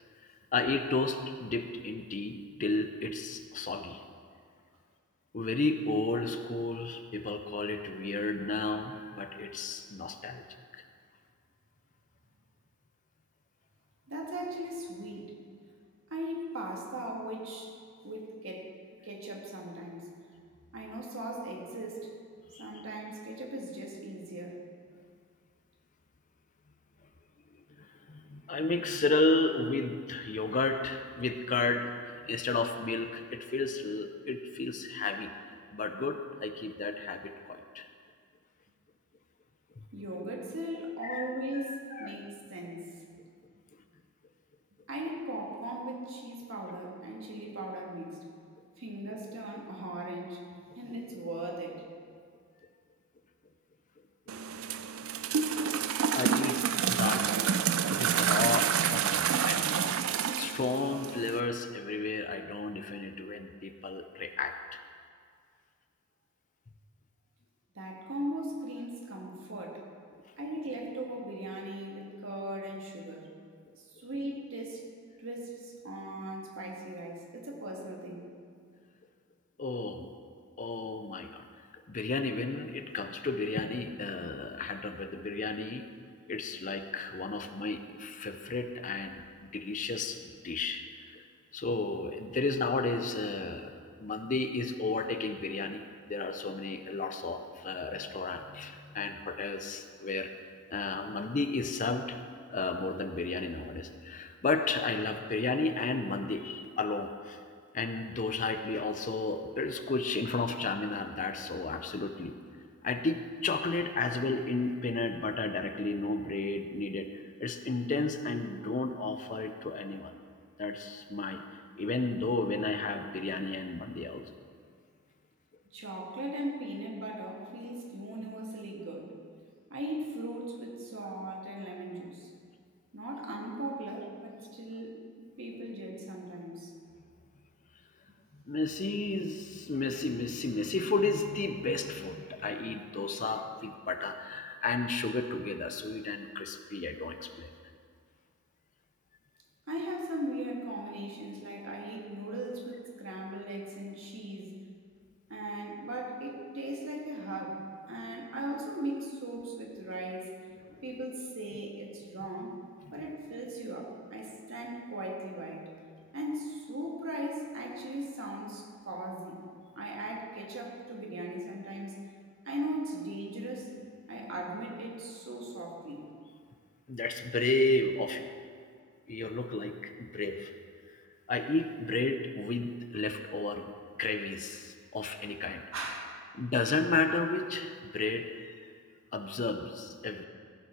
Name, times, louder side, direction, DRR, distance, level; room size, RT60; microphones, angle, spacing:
voice 1, 0.5-4.0 5.3-10.4 10.7-10.8 22.5-22.6 27.8-35.3 35.7-37.9 41.0-42.2 56.1-56.6 56.9-57.4 57.9-64.8 79.6-80.1 80.6-81.4 81.9-85.8 86.3-91.2 91.5-93.7 94.0-95.8 96.1-100.3 100.7-102.2 102.5-107.4 107.7-112.4 112.8-120.2 120.6-121.4 121.8-124.2 138.3-147.5 176.9-178.3 179.1-180.5 181.3-183.7 184.0-185.6 186.3-188.7 189.1-190.2, left 3 dB, 40° left, 8 dB, 0.6 m, -33 dB
voice 2, 14.1-15.3 16.1-17.7 18.0-18.7 19.0-20.1 20.7-22.2 22.6-24.6 39.9-42.9 44.9-48.2 48.8-50.4 50.7-51.8 67.7-69.9 70.4-73.3 73.8-74.9 75.2-78.3 125.7-129.1 129.7-132.3 132.9-135.0 135.4-136.7 149.7-154.5 155.3-157.6 157.9-160.3 160.8-162.5 162.9-165.7 166.1-169.4 169.7-172.0 172.4-173.8 174.1-176.1 185.7-186.2, right 1 dB, 70° right, 0 dB, 1.8 m, -39 dB
sound 1, 54.3-61.4, right 8 dB, 85° right, 0.4 m, -29 dB
14.5 x 5.6 x 5.7 m, 2.1 s
head